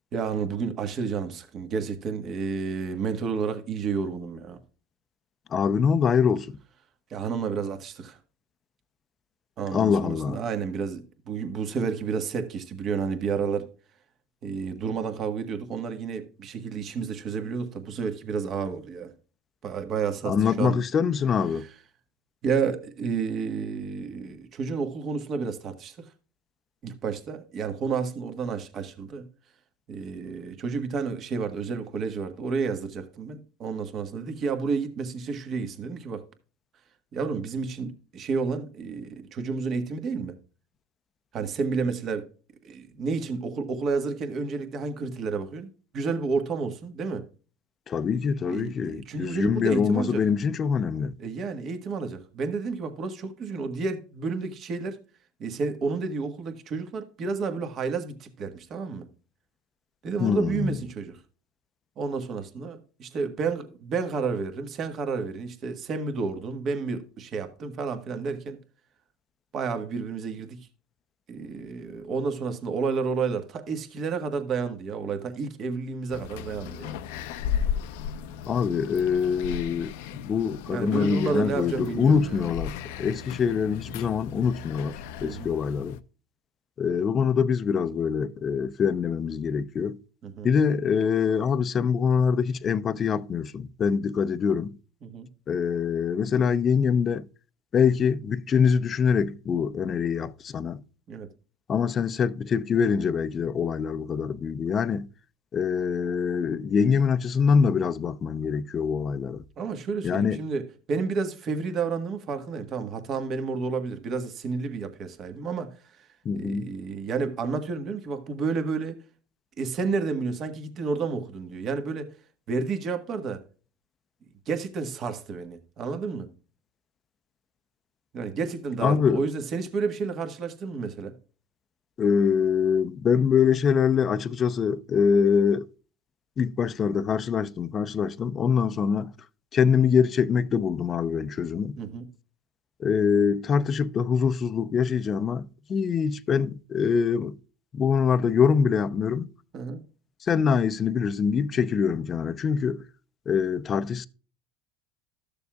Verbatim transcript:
Ya Anıl bugün aşırı canım sıkkın. Gerçekten eee mental olarak iyice yorgunum ya. Abi ne oldu? Hayır olsun. Ya hanımla biraz atıştık. Ondan Allah sonrasında Allah. aynen biraz bu, bu seferki biraz sert geçti. Biliyorsun hani bir aralar eee, durmadan kavga ediyorduk. Onları yine bir şekilde içimizde çözebiliyorduk da bu seferki biraz ağır oldu ya. Ba bayağı sarstı şu Anlatmak an. ister misin abi? Ya eee, çocuğun okul konusunda biraz tartıştık. İlk başta. Yani konu aslında oradan aş- açıldı. Ee, çocuğu bir tane şey vardı. Özel bir kolej vardı. Oraya yazdıracaktım ben. Ondan sonrasında dedi ki ya buraya gitmesin işte şuraya gitsin. Dedim ki bak yavrum bizim için şey olan e, çocuğumuzun eğitimi değil mi? Hani sen bile mesela e, ne için okul okula yazırken öncelikle hangi kriterlere bakıyorsun? Güzel bir ortam olsun değil mi? Tabii ki, E, tabii e, ki. çünkü bu çocuk Düzgün bir burada yer eğitim olması alacak. benim için çok önemli. E, yani eğitim alacak. Ben de dedim ki bak burası çok düzgün. O diğer bölümdeki şeyler e, sen, onun dediği okuldaki çocuklar biraz daha böyle haylaz bir tiplermiş, tamam mı? Dedim orada büyümesin Hmm. çocuk. Ondan sonrasında işte ben ben karar veririm, sen karar verin. İşte sen mi doğurdun, ben mi şey yaptım falan filan derken bayağı bir birbirimize girdik. Ee, ondan sonrasında olaylar olaylar ta eskilere kadar dayandı ya olay. Ta ilk evliliğimize kadar dayandı yani. Abi eee, bu Yani böyle kadınların durumlarda ne genel yapacağım huyudur. bilmiyorum ya. Unutmuyorlar. Eski şeyleri hiçbir zaman unutmuyorlar. Eski olayları. Eee bu konuda biz biraz böyle eee, frenlememiz gerekiyor. Hı hı, Bir de eee, abi sen bu konularda hiç empati yapmıyorsun. Ben dikkat ediyorum. hı hı, Ee, Mesela yengem de belki bütçenizi düşünerek bu öneriyi yaptı sana. evet. Ama sen sert bir tepki verince belki de olaylar bu kadar büyüdü. Yani e, yengemin açısından da biraz bakman gerekiyor bu olaylara. Ama şöyle söyleyeyim, Yani şimdi benim biraz fevri davrandığımın farkındayım. Tamam, hatam benim orada olabilir. Biraz da sinirli bir yapıya sahibim ama hı e, hı. yani anlatıyorum, diyorum ki bak bu böyle böyle. E sen nereden biliyorsun? Sanki gittin orada mı okudun diyor. Yani böyle verdiği cevaplar da gerçekten sarstı beni. Anladın mı? Yani gerçekten Abi daralttı. O yüzden sen hiç böyle bir şeyle karşılaştın mı mesela? e, ben böyle şeylerle açıkçası e, ilk başlarda karşılaştım, karşılaştım. Ondan sonra kendimi geri çekmekte buldum abi ben çözümü. Hı hı. E, tartışıp da huzursuzluk yaşayacağıma hiç ben e, bu konularda yorum bile yapmıyorum. Hı hı. Sen daha iyisini bilirsin deyip çekiliyorum kenara. Çünkü e, tartış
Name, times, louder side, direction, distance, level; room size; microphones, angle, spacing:
voice 1, 0.1-4.6 7.1-8.2 9.6-13.7 14.4-19.1 19.6-20.8 22.4-26.1 26.8-29.3 29.9-36.2 37.1-40.4 41.3-42.3 42.6-47.2 48.4-50.2 51.2-55.0 55.4-59.1 60.0-61.2 62.0-68.6 69.5-70.6 71.3-77.0 80.7-82.5 85.2-85.5 90.2-90.5 95.0-95.3 101.1-101.3 109.6-116.1 116.3-119.0 119.6-122.1 122.5-123.4 124.5-126.3 128.1-131.1 141.8-142.1 149.5-149.8, right 5 dB, 45° right, 1.4 m, -30 dB
voice 2, 5.5-6.6 9.7-10.4 20.3-21.7 47.9-51.1 60.2-60.8 78.5-86.0 86.8-90.0 90.4-94.8 95.5-97.3 97.7-100.8 101.7-105.1 105.5-109.4 110.0-110.4 116.2-116.7 128.8-129.2 132.0-135.7 136.4-139.1 139.5-141.8 142.8-147.4 147.7-149.3 150.2-152.8 153.3-154.1, left 6 dB, 35° left, 0.6 m, -24 dB
sound 1, 76.1-86.0, left 8 dB, 80° left, 0.6 m, -35 dB
13.0 x 6.9 x 2.3 m
supercardioid pair, 110°, 0 cm